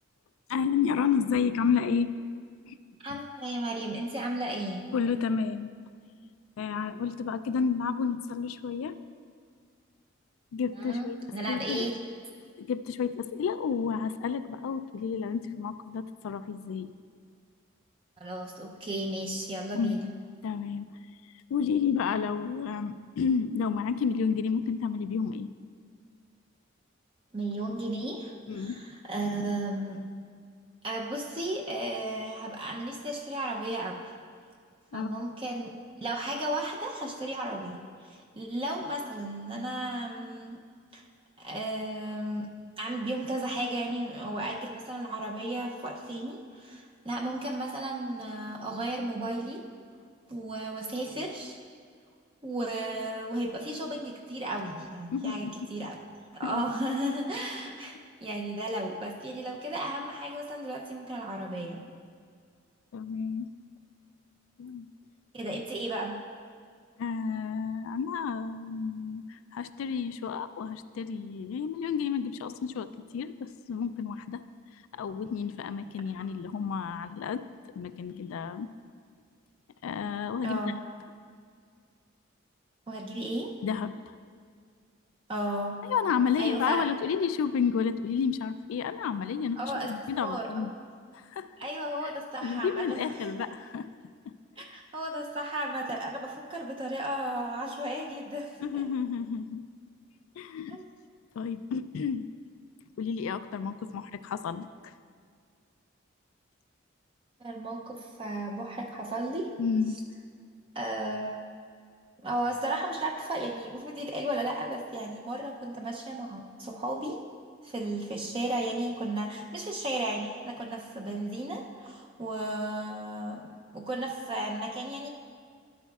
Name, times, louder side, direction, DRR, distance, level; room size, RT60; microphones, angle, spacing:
voice 1, 0.5-2.2 2.7-2.8 4.9-5.7 6.6-9.0 10.5-11.9 12.6-16.9 19.7-20.0 20.4-20.9 21.5-25.5 28.5-28.8 34.9-35.1 55.1-55.7 56.4-56.7 62.9-63.5 64.6-64.9 67.0-74.4 74.9-77.5 77.8-78.7 79.8-80.7 83.6-84.2 85.8-89.6 89.9-90.7 91.1-91.5 92.0-92.1 92.4-93.9 94.3-94.6 98.6-99.6 100.4-100.8 101.4-102.3 103.0-104.9 109.6-110.0, left 6 dB, 85° left, 12 dB, 0.3 m, -31 dB
voice 2, 3.0-4.8 10.8-11.9 18.2-20.0 27.3-30.0 30.8-34.0 34.9-35.7 36.0-40.6 40.9-41.0 41.4-42.5 42.8-49.6 50.3-51.6 52.4-56.0 56.3-61.9 65.3-66.2 80.4-80.8 82.9-83.5 85.3-85.8 86.4-86.9 89.6-89.9 90.2-90.7 91.6-93.5 94.6-98.8 100.7-100.9 107.4-109.5 110.7-111.4 112.2-117.2 117.6-125.1, right 1 dB, 25° right, 0 dB, 0.5 m, -34 dB
11.5 x 8.5 x 2.3 m, 2.1 s
head